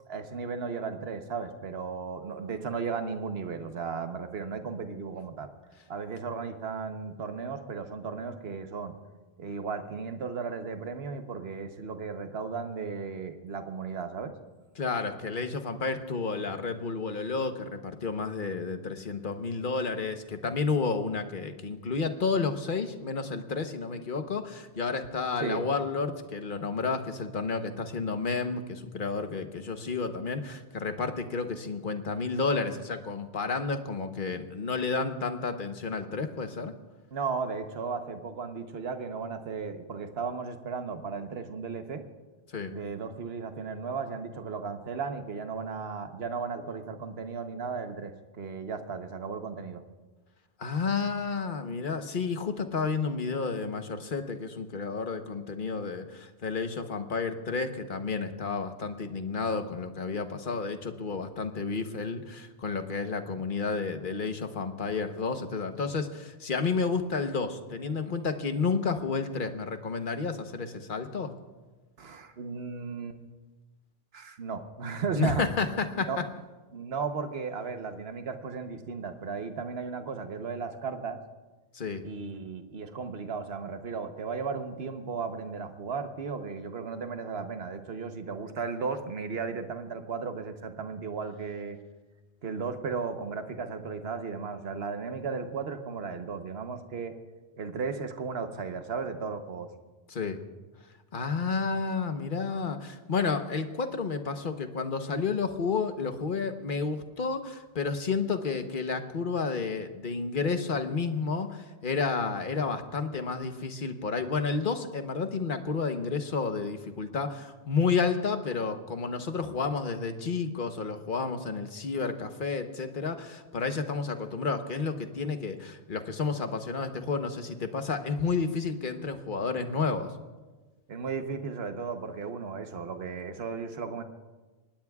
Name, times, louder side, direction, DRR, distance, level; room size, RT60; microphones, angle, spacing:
voice 1, 0.1-5.5 5.9-8.9 9.4-14.3 25.4-25.6 37.1-42.0 42.7-49.8 72.0-73.2 74.1-75.5 76.0-76.2 76.7-81.2 82.0-91.8 92.4-97.1 97.6-99.7 130.9-134.0, right 5 dB, 70° right, 7 dB, 1.3 m, -35 dB
voice 2, 14.8-36.7 42.5-42.7 50.6-71.3 75.2-76.2 81.7-82.0 100.1-100.4 101.1-130.1, left 4 dB, 55° left, 7 dB, 1.2 m, -31 dB
24.5 x 19.5 x 2.4 m, 1.2 s
omnidirectional pair, 1.1 m